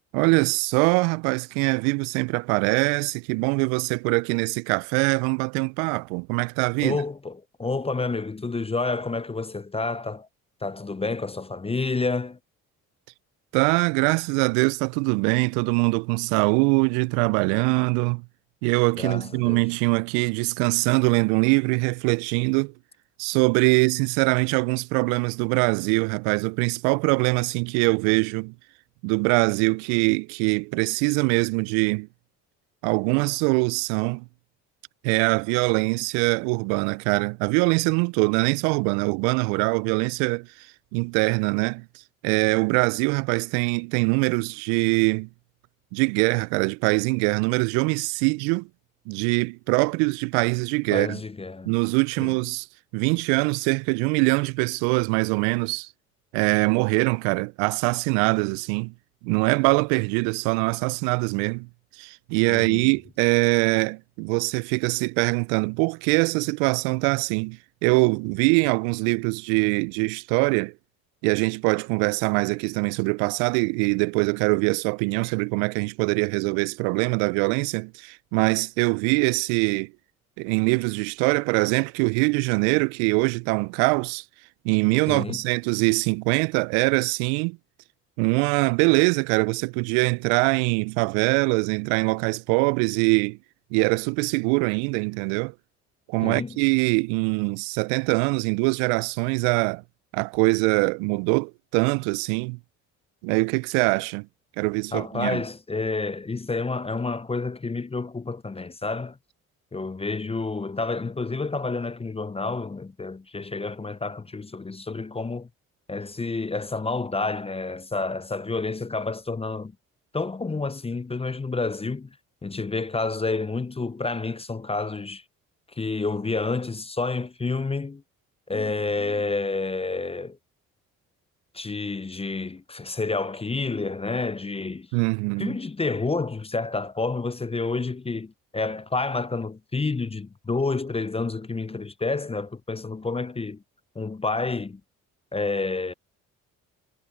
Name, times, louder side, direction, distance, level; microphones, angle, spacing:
voice 1, 0.1-7.0 13.5-18.2 18.6-22.7 23.2-28.5 29.0-32.1 32.8-34.2 35.0-40.5 40.9-41.8 42.2-45.3 45.9-48.7 49.1-51.2 51.6-52.7 52.9-55.9 56.3-58.9 59.2-61.7 62.0-70.7 71.2-79.9 80.4-84.2 84.6-87.6 88.2-93.4 93.7-95.5 96.1-99.8 100.1-102.6 103.2-104.3 104.6-105.4 134.9-135.5, right 32 dB, 75° right, 0.7 m, -23 dB
voice 2, 6.8-10.3 10.6-12.4 19.0-19.7 50.9-51.7 52.2-52.3 62.5-62.9 85.1-85.4 96.2-96.6 104.9-109.2 109.7-115.5 115.9-119.7 120.1-122.2 122.4-125.2 125.7-128.0 128.5-130.4 131.5-134.9 135.4-143.6 144.0-144.8 145.3-145.9, left 3 dB, 15° left, 0.6 m, -29 dB
hypercardioid pair, 45°, 40 cm